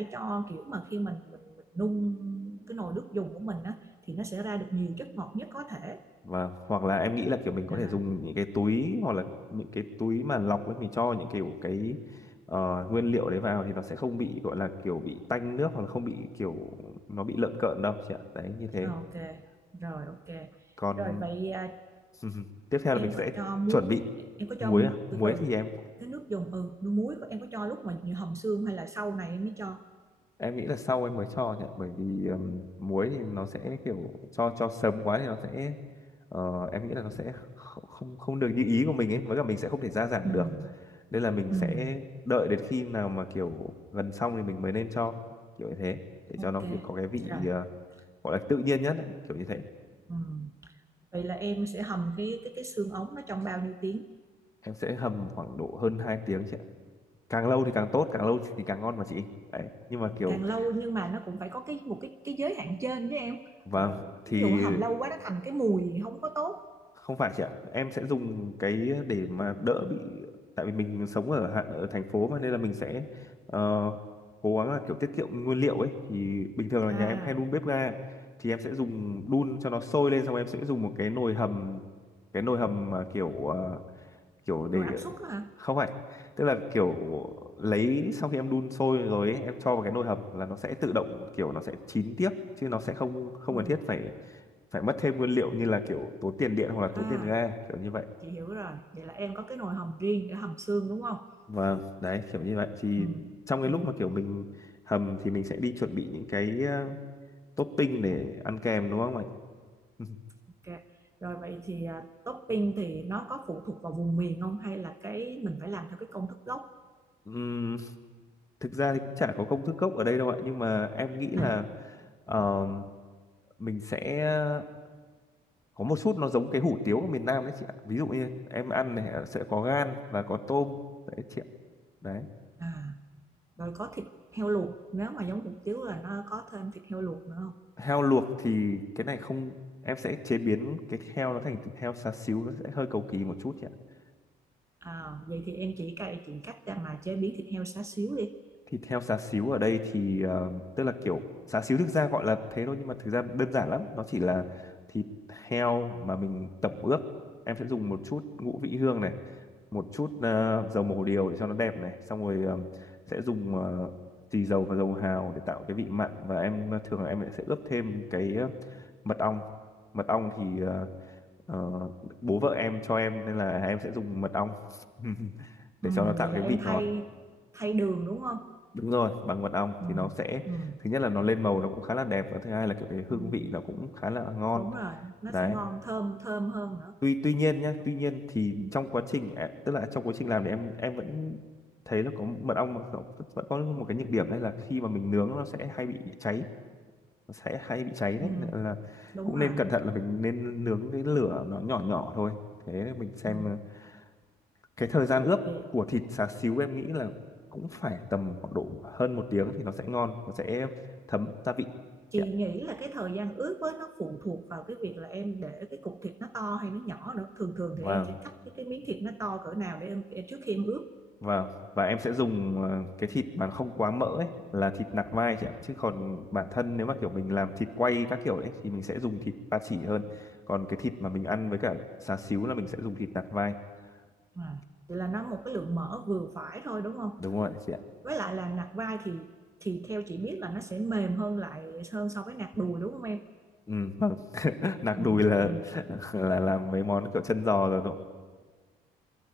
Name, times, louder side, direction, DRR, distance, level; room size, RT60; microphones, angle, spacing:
voice 1, 0.0-6.0 7.7-8.0 18.8-19.4 19.7-21.8 22.9-23.9 24.4-24.9 25.2-25.5 26.0-29.8 40.2-40.7 41.5-41.9 46.4-46.8 47.2-47.5 50.1-50.8 51.1-54.0 60.3-63.4 63.7-66.6 76.9-77.4 84.7-85.5 93.5-93.8 97.0-97.3 98.2-101.3 103.0-103.3 103.7-103.9 110.6-110.8 111.2-116.7 121.4-121.6 132.6-133.0 133.6-137.5 144.8-148.4 175.8-177.0 177.5-178.5 179.8-180.2 180.5-180.8 183.1-183.5 184.5-186.9 188.6-188.7 198.2-198.7 199.1-199.6 203.3-203.5 205.5-205.6 212.1-220.9 234.4-234.6 234.9-237.2 238.0-239.3 239.6-243.2 244.9-245.6, right 3 dB, 15° right, 10 dB, 1.0 m, -34 dB
voice 2, 6.2-9.3 9.5-12.0 12.5-18.9 20.8-21.2 22.2-23.3 23.7-24.0 24.6-25.7 30.4-34.1 34.4-35.8 36.3-40.5 41.1-45.2 45.6-46.0 46.3-47.6 48.2-49.6 54.6-56.6 57.3-59.3 59.5-60.4 63.7-64.8 67.0-70.3 70.6-74.0 74.4-78.0 78.4-81.8 82.3-83.8 84.5-85.0 85.6-94.4 94.7-98.1 101.5-103.1 103.5-107.0 107.6-109.3 110.0-110.1 117.3-117.9 118.6-121.6 122.3-122.9 123.6-124.6 125.8-130.8 132.0-132.3 137.8-139.5 139.8-143.6 148.7-157.0 157.5-159.1 159.7-163.9 164.3-168.5 169.0-169.4 169.9-170.9 171.5-175.5 175.8-176.8 178.7-180.4 180.8-184.7 185.3-185.6 187.0-191.4 191.9-193.0 193.4-196.5 197.3-202.4 202.7-204.0 204.8-205.4 205.7-207.1 207.5-210.7 211.1-211.7 217.8-218.1 221.2-221.5 221.8-233.6 237.2-237.8 243.7-248.0, left 3 dB, 20° left, 9 dB, 1.9 m, -30 dB
26.0 x 23.5 x 8.9 m, 1.5 s
cardioid pair, 110°, 17 cm